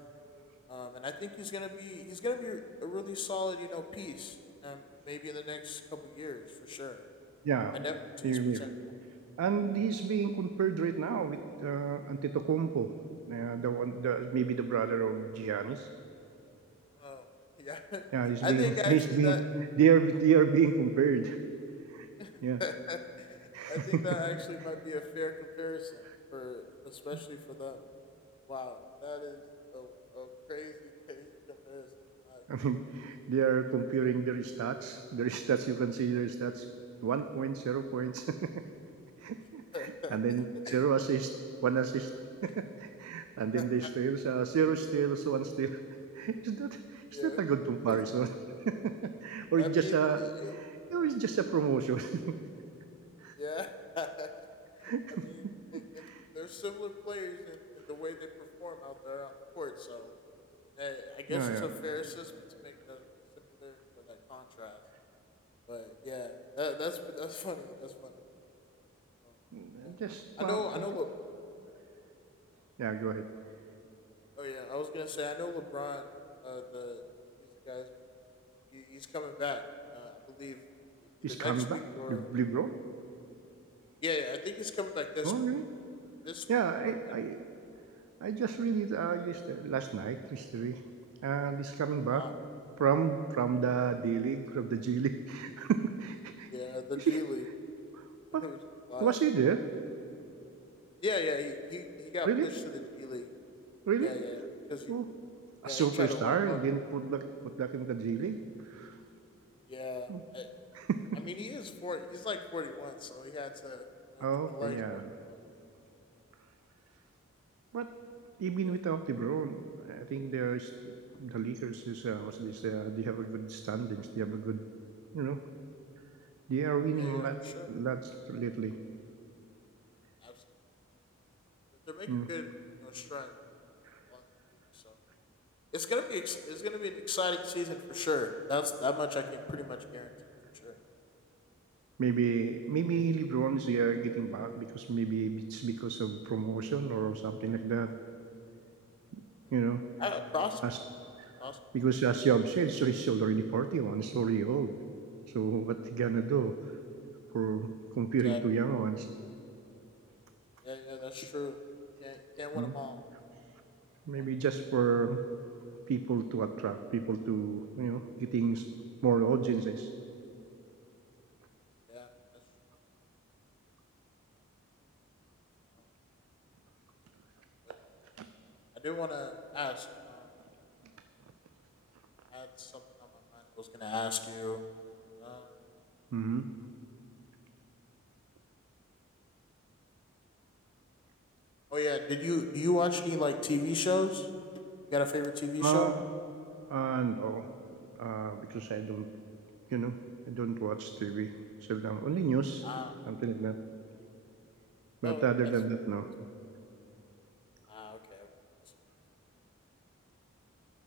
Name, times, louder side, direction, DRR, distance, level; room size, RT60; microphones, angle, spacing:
voice 1, 0.7-4.4 4.6-7.0 7.8-8.7 17.0-17.3 17.6-18.0 18.4-19.4 22.2-22.3 22.6-23.4 23.7-26.0 26.3-27.8 28.5-29.4 29.7-31.9 32.3-32.4 39.7-40.4 40.7-40.8 42.4-42.5 43.5-43.6 47.1-47.4 49.6-49.9 50.2-50.5 53.4-53.7 54.0-54.3 54.8-54.9 55.2-55.4 55.7-56.0 56.3-58.3 58.6-60.1 60.8-62.3 62.6-63.0 63.6-63.8 64.1-64.8 65.7-68.1 69.2-69.3 69.8-70.0 70.4-71.1 74.4-76.1 76.4-77.0 77.7-77.9 78.7-79.6 79.9-80.6 81.3-82.3 84.0-85.3 86.2-86.5 86.8-86.9 92.1-92.3 96.5-97.5 98.4-98.6 98.9-99.2 101.0-102.5 103.0-103.3 104.0-104.4 104.7-104.9 105.6-106.6 109.7-110.5 111.2-113.9 114.2-115.4 118.7-118.8 127.0-127.7 130.2-130.3 131.9-132.4 132.8-133.3 134.1-134.2 134.7-135.0 135.7-140.1 140.6-140.8 150.0-150.6 151.4-151.6 158.2-158.4 160.6-161.6 162.0-163.0 164.2-164.3 171.9-172.1 177.7-177.8 178.8-180.3 182.3-184.6 185.2-185.5 191.7-194.3 194.9-195.9 202.6-202.9 205.0-205.3 207.7-208.3, left 3 dB, 20° left, 9 dB, 0.3 m, -37 dB
voice 2, 7.4-7.8 8.2-8.7 9.4-13.0 13.3-15.9 18.1-19.3 19.8-21.4 21.9-22.1 22.4-22.6 23.5-24.0 27.1-27.2 32.5-36.7 37.0-38.5 39.2-41.3 41.6-42.1 42.4-45.8 46.1-48.3 48.6-52.2 53.2-53.3 54.8-55.3 55.7-56.3 61.3-61.7 69.5-70.9 72.8-73.2 81.2-81.8 82.1-82.8 85.2-85.6 86.5-87.4 88.2-90.8 91.2-92.3 92.8-96.5 97.0-97.2 97.9-98.1 98.3-98.4 99.0-99.7 102.2-102.5 103.9-104.2 104.9-105.1 105.6-109.0 110.1-110.2 110.7-111.0 114.2-115.0 117.7-117.9 118.4-120.9 121.2-124.6 125.1-125.4 126.5-127.4 127.7-128.8 132.1-132.3 133.8-134.0 142.0-147.9 149.1-149.2 149.5-149.8 150.6-150.8 151.2-151.3 151.7-154.7 155.3-156.5 157.3-159.1 162.5-162.7 164.1-165.3 165.9-168.7 169.0-169.9 178.2-178.3 186.1-186.5 195.6-195.9 196.7-197.5 198.0-199.1 199.7-200.0 200.3-201.4 201.7-202.7 203.1-203.6 205.0-206.1, right 7 dB, 85° right, 10 dB, 0.3 m, -31 dB
9.6 x 6.2 x 5.6 m, 2.8 s
head